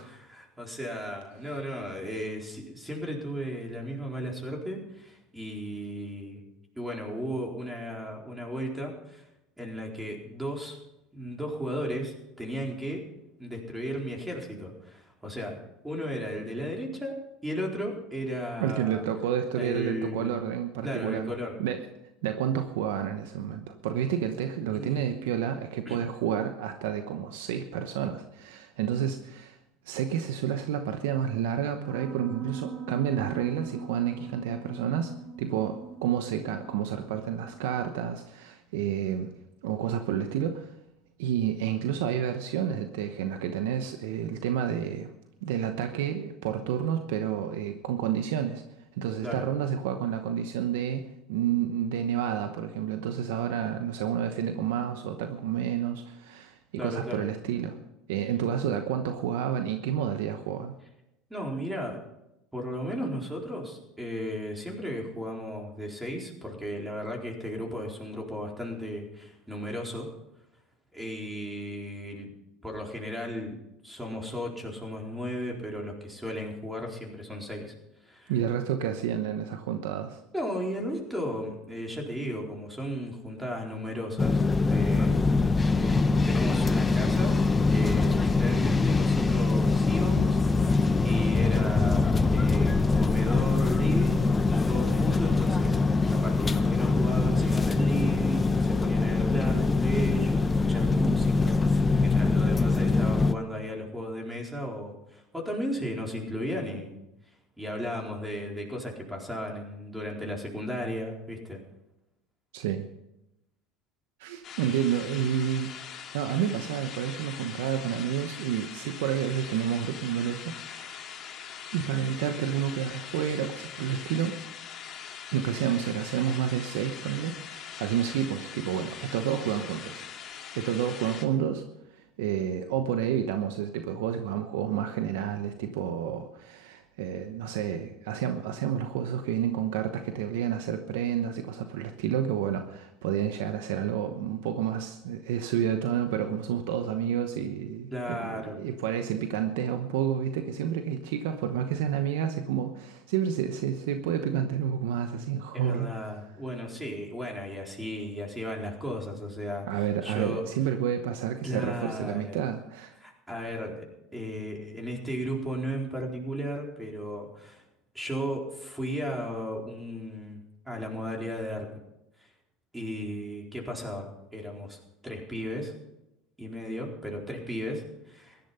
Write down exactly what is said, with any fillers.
O sea, no, no, eh, si- siempre tuve la misma mala suerte y, y bueno, hubo una, una vuelta en la que dos, dos jugadores tenían que destruir mi ejército. O sea, uno era el de la derecha y el otro El que le era tocó destruir el de tu el, color en claro, el particular. color. ¿De, de cuántos jugaban en ese momento? Porque viste que el test lo que tiene de piola es que puedes jugar hasta de como seis personas. Entonces, sé que se suele hacer la partida más larga por ahí, porque incluso cambian las reglas y juegan X cantidad de personas, tipo cómo se, ca- cómo se reparten las cartas eh, o cosas por el estilo. Y, e incluso hay versiones de T G en las que tenés eh, el tema de, del ataque por turnos, pero eh, con condiciones. Entonces esta Claro, ronda se juega con la condición de, mm, de nevada, por ejemplo. Entonces ahora, no sé, uno defiende con más o ataca con menos y claro, cosas por el claro. estilo. Eh, en tu caso, ¿de a cuánto jugaban y qué modalidad jugaban? No, mira, por lo menos nosotros eh, siempre jugamos de seis, porque la verdad que este grupo es un grupo bastante numeroso. Y por lo general somos ocho, somos nueve, pero los que suelen jugar siempre son seis. ¿Y el resto qué hacían en esas juntadas? No, y el resto, eh, ya te digo, como son juntadas numerosas, eh, tenemos una casa que literalmente nosotros íbamos y era eh, comedor, living, todo junto. Entonces, capaz que los que no jugaban se iban al living, se ponían a hablar entre ellos, a escuchar música, mientras los demás estaban jugando ahí a los juegos de mesa o, o también se nos incluían y, y hablábamos de, de cosas que pasaban en- durante la secundaria, ¿viste? Sí. Entiendo. Y, no, a mí me pasaba, por eso me juntaba con amigos y sí, por ahí a veces teníamos grupos numerosos. Y para evitar que alguno quedara afuera, cosas por el estilo, lo que hacíamos era, hacíamos más de seis, ponele, hacíamos equipos, tipo, bueno, estos dos juegan juntos, estos dos juegan juntos, eh, o por ahí evitamos ese tipo de juegos y jugamos juegos más generales, tipo, eh, no sé, hacíamos, hacíamos los juegos esos que vienen con cartas que te obligan a hacer prendas y cosas por el estilo, que bueno, podían llegar a ser algo un poco más eh, subido de tono, pero como somos todos amigos y, y, y Claro. por ahí se picantea un poco, viste, que siempre que hay chicas, por más que sean amigas, es como, siempre se, se, se puede picantear un poco más, así en Es joda. verdad. Bueno, sí, bueno, y así, y así van las cosas. O sea, A ver, a ver, yo, siempre puede pasar que se refuerce la claro. amistad. A ver, eh, en este grupo no en particular, pero yo fui a un, a la modalidad de arte. ¿Y qué pasaba? Éramos tres pibes y medio, pero tres pibes.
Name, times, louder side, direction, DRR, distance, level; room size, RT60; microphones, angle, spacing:
voice 1, 0.1-6.4 6.8-9.3 9.6-10.8 11.1-13.0 13.4-15.6 15.8-19.0 19.6-20.4 20.8-21.5 24.7-25.3 25.9-26.1 49.2-49.4 56.8-57.3 61.3-62.0 62.5-70.1 70.9-72.3 72.6-73.6 73.8-77.7 78.0-78.3 80.3-85.4 85.8-87.4 87.7-90.4 90.6-94.3 94.6-107.0 107.6-111.6 147.9-148.6 155.5-160.5 161.4-162.4 163.0-163.9 164.1-167.6 167.9-170.4 170.7-171.7 172.7-175.7 176.4-178.4, equal, 5° right, 0 dB, 4.2 m, -35 dB
voice 2, 18.6-21.3 21.6-21.8 22.2-29.6 29.9-35.1 35.4-39.3 39.6-40.7 41.2-45.1 45.4-48.6 49.0-57.8 58.1-60.8 78.3-80.2 112.5-112.8 114.2-115.7 116.1-121.0 121.7-124.4 125.3-130.0 130.4-131.6 131.9-155.9 159.7-162.9, right 9 dB, 85° right, 7 dB, 1.0 m, -30 dB
Piano, 31.8-38.0, right 5 dB, 60° right, 6.9 m, -41 dB
sound 1, 84.2-103.3, left 3 dB, 20° left, 0.9 m, -23 dB
sound 2, 114.4-131.2, left 8 dB, 45° left, 2.4 m, -42 dB
15.5 x 12.0 x 5.6 m, 0.88 s
supercardioid pair, 100°, 0 cm